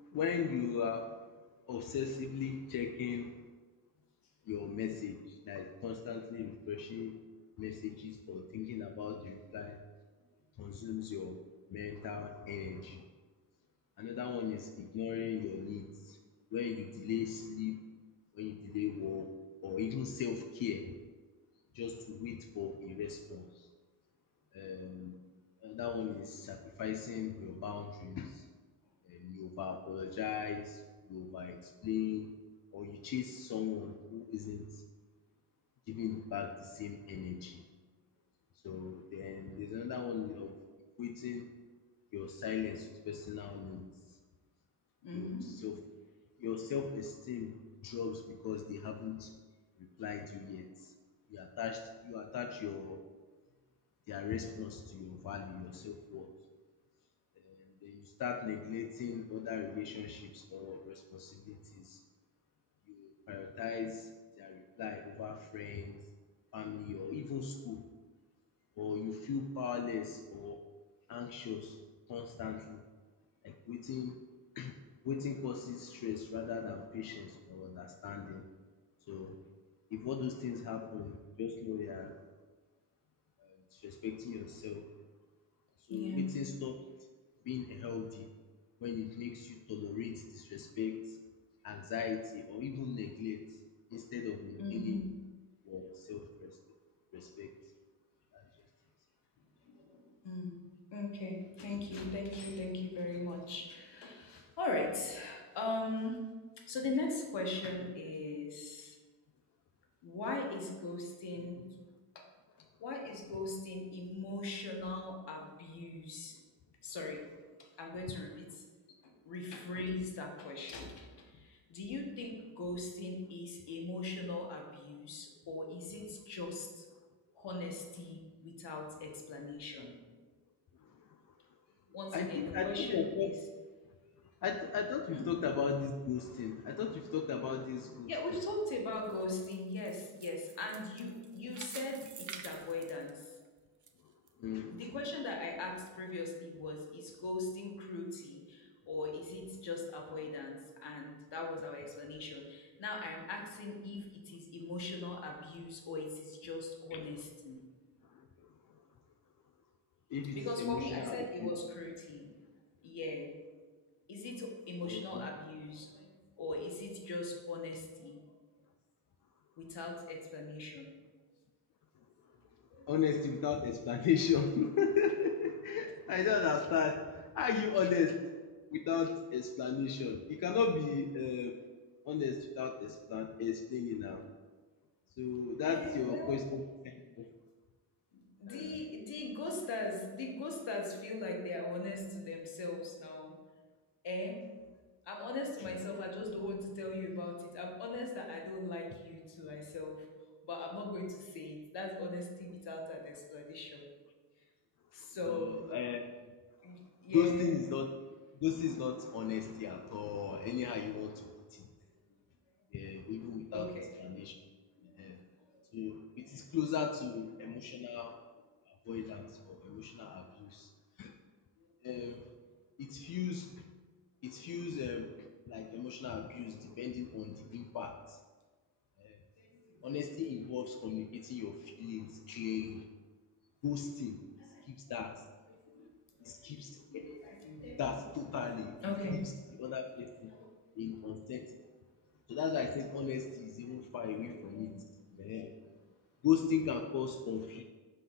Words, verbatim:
when you are obsessively checking your message, like constantly refreshing messages or thinking about the reply, consumes your mental energy. Another one is ignoring your needs. When you delay sleep, when you delay work, or even self-care just to wait for a response. Um, another one is sacrificing your boundaries. Um, you over apologize, you over explain, or you chase someone who isn't giving back the same energy. So then there's another one of equating your silence with personal needs. Your self your self-esteem drops because they haven't replied you yet. You attached you attach your their response to your value, your self-worth. And then you start neglecting other relationships or responsibilities. You prioritize their reply over friends, family, or even school. Or you feel powerless or anxious constantly, like waiting waiting causes stress rather than patience or understanding. So if all those things happen, just know you are um, disrespecting yourself. So Yeah. waiting stops being healthy when it makes you tolerate disrespect, anxiety, or even neglect instead of maintaining your self respect. That's just it. Okay. Thank you. Thank you. Thank you very much. All right. Um so the next question is, why is ghosting why is ghosting emotional abuse? Sorry, I'm going to repeat rephrase that question. Do you think ghosting is emotional abuse, or is it just honesty without explanation? Once I again, think the I think I question thought is, I th- I thought we've talked about this ghosting. I thought we've talked about this yeah, we've ghosting. talked about ghosting. Yes, yes. And you you said it is avoidance. The Mm. question that I asked previously was, is ghosting cruelty or is it just avoidance? And that was our explanation. Now I'm asking if it is emotional abuse or it is just honesty. If it is Because for me, I emotional said it was abuse, cruelty. Yeah. Is it emotional okay. abuse or is it just honesty without explanation? Honesty without explanation. I don't understand. How are you honest without explanation? You cannot be um honest without explan explaining now. So that's Eh, your well, question kind of um the the ghosters the ghosters feel like they are honest to themselves now. Eh? I'm honest to myself. I just don't want to tell you about it. I'm honest that I don't like you to myself, but I'm not going to say it. That's honesty without an explanation. no So, um ghosting yeah. is not ghosting is not honesty at all. Anyhow you want to put it. Yeah, even without Okay. explanation. Ehen. So it is closer to emotional avoidance or emotional abuse. Um, it feels it feels um, like emotional abuse depending on the impact. Um, honesty involves communicating your feelings clearly. Ghosting skips that. It skips that totally. It Okay. leaves the other person in uncertainty. So that's why I said honesty is even far away from it. Ehen. Ghosting can cause confusion.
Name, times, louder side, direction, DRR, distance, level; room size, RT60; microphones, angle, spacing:
voice 1, 0.1-1.2 1.7-3.3 4.5-7.2 7.6-9.8 10.6-11.4 11.7-13.0 14.0-16.2 16.5-17.8 18.3-19.3 19.6-20.9 21.7-23.7 24.5-25.2 25.6-28.4 29.1-30.8 31.1-32.3 32.7-34.8 35.9-37.6 38.6-40.5 41.0-41.5 42.1-43.9 45.1-45.8 46.4-47.6 47.8-49.3 49.8-50.9 51.3-53.0 54.1-56.3 57.4-62.0 62.9-64.1 64.4-66.0 66.5-67.8 68.8-70.6 71.1-71.8 72.1-72.8 73.4-74.2 74.6-74.7 75.0-78.4 79.1-79.3 79.9-82.1 83.4-84.9 85.9-86.8 87.5-88.3 88.8-91.2 91.6-93.6 93.9-95.0 95.7-96.6 97.1-97.5 98.3-98.4 132.1-133.3 134.4-138.4 144.4-144.8 156.9-157.0 158.1-158.3 160.1-161.5 164.8-165.2 172.9-178.2 178.7-181.5 182.1-184.2 185.2-187.3 188.5-188.7 204.9-206.0 207.1-207.9 208.4-211.7 212.7-213.7 214.0-214.4 214.8-215.2 215.7-218.2 218.7-220.7 221.0-221.1 221.8-222.3 222.8-223.7 224.2-228.2 229.0-229.2 229.8-232.8 233.6-234.2 234.6-235.2 236.2-237.1 237.8-238.8 239.1-239.2 239.6-240.3 240.8-241.6 242.3-244.7 245.2-245.5 246.2-247.6, left 7 dB, 55° left, 5 dB, 0.5 m, -37 dB
voice 2, 45.0-45.5 85.9-86.3 94.6-95.1 99.6-100.6 100.9-106.2 106.6-109.0 110.0-111.6 112.1-112.2 112.8-116.4 116.8-117.2 117.6-118.6 119.0-126.9 127.3-129.9 131.9-133.3 134.0-134.1 135.1-135.2 138.1-143.3 144.7-157.6 160.3-162.3 162.8-163.3 164.1-166.1 166.4-168.2 169.6-170.9 172.7-172.9 185.6-186.4 188.1-193.3 194.0-194.4 195.1-200.1 200.4-203.9 204.9-205.6 206.6-207.5 211.9-212.0 213.5-213.9 214.8-214.9 216.2-216.3 221.6-221.7 229.4-229.8 234.4-234.6 235.5-235.9 236.2-237.8 238.8-239.3 240.3-240.5 243.7-244.8, left 2 dB, 75° left, 2 dB, 1.3 m, -40 dB
sound 1, 138.9-143.9 144.3-144.4 145.0-145.1, right 6 dB, 45° right, 0.8 m, -49 dB
5.7 x 3.9 x 5.5 m, 1.4 s
cardioid pair, 75°, 42 cm